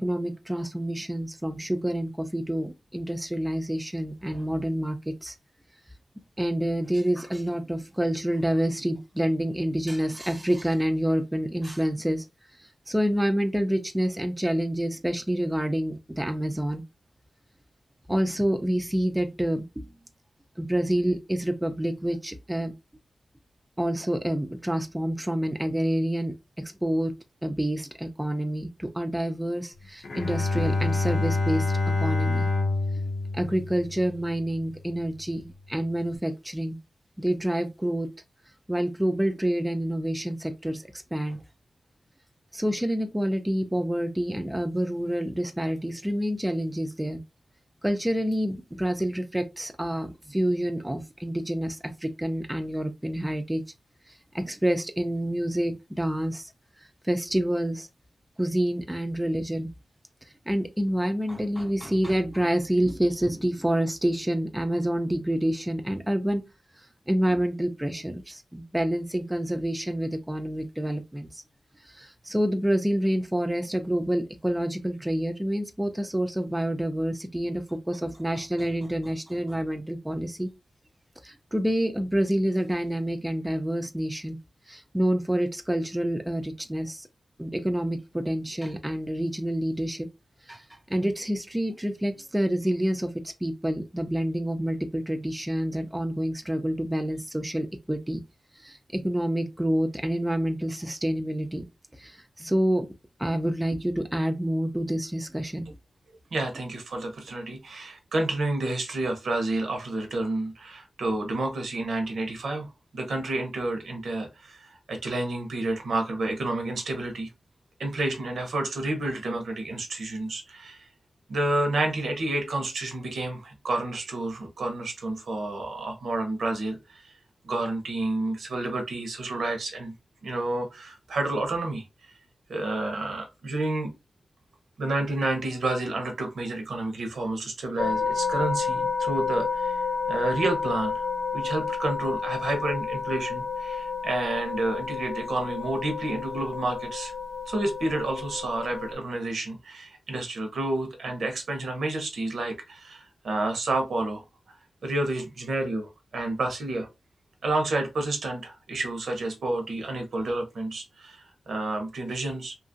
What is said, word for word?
economic transformations from sugar and coffee to industrialization and modern markets. And uh, there is a lot of cultural diversity blending indigenous African and European influences. So environmental richness and challenges, especially regarding the Amazon. Also, we see that uh, Brazil is republic which uh, also um, transformed from an agrarian export uh, based economy to a diverse industrial and service based economy. Agriculture, mining, energy, and manufacturing, they drive growth while global trade and innovation sectors expand. Social inequality, poverty, and urban rural disparities remain challenges there. Culturally, Brazil reflects a fusion of indigenous African and European heritage expressed in music, dance, festivals, cuisine, and religion. And environmentally, we see that Brazil faces deforestation, Amazon degradation, and urban environmental pressures, balancing conservation with economic developments. So, the Brazil rainforest, a global ecological treasure, remains both a source of biodiversity and a focus of national and international environmental policy. Today, uh, Brazil is a dynamic and diverse nation known for its cultural uh, richness, economic potential, and regional leadership. And its history, it reflects the resilience of its people, the blending of multiple traditions, and ongoing struggle to balance social equity, economic growth, and environmental sustainability. So, I would like you to add more to this discussion. Yeah, thank you for the opportunity. Continuing the history of Brazil after the return to democracy in nineteen eighty-five, the country entered into a challenging period marked by economic instability, inflation, and efforts to rebuild democratic institutions. The nineteen eighty-eight constitution became cornerstone, cornerstone for of modern Brazil, guaranteeing civil liberties, social rights, and you know federal autonomy. Uh, during the nineteen nineties, Brazil undertook major economic reforms to stabilize its currency through the uh, Real Plan, which helped control hy- hyperinflation and uh, integrate the economy more deeply into global markets. So, this period also saw rapid urbanization, industrial growth, and the expansion of major cities like uh, Sao Paulo, Rio de Janeiro, and Brasilia, alongside persistent issues such as poverty, unequal developments uh, between regions.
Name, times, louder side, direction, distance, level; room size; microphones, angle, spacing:
voice 1, 0.0-5.3 6.4-12.2 12.9-16.8 18.1-19.9 20.6-22.7 23.8-27.1 27.4-32.5 33.3-36.8 37.2-38.1 38.7-40.8 41.1-41.4 42.5-47.2 47.8-53.6 54.3-56.5 57.0-57.9 58.4-59.7 60.5-66.4 67.1-71.4 71.9-80.5 81.2-84.4 84.7-87.1 87.4-90.1 90.5-90.6 90.9-93.1 93.4-98.2 98.6-101.6 102.0-102.9 103.2-105.7, right 1 dB, 10° right, 0.4 m, -28 dB
Bowed string instrument, 30.0-34.5, left 3 dB, 70° left, 0.7 m, -27 dB
voice 2, 106.3-112.7 112.9-117.3 117.8-120.8 121.3-127.0 127.4-129.9 130.2-131.8 132.5-133.9 134.8-141.0 141.3-147.1 147.5-154.2 154.8-156.9 157.4-162.5, right 2 dB, 85° right, 0.7 m, -30 dB
sound 1, 137.8-148.9, left 5 dB, 35° left, 0.7 m, -30 dB
2.8 x 2.4 x 2.6 m
wide cardioid pair, 100°, 0 cm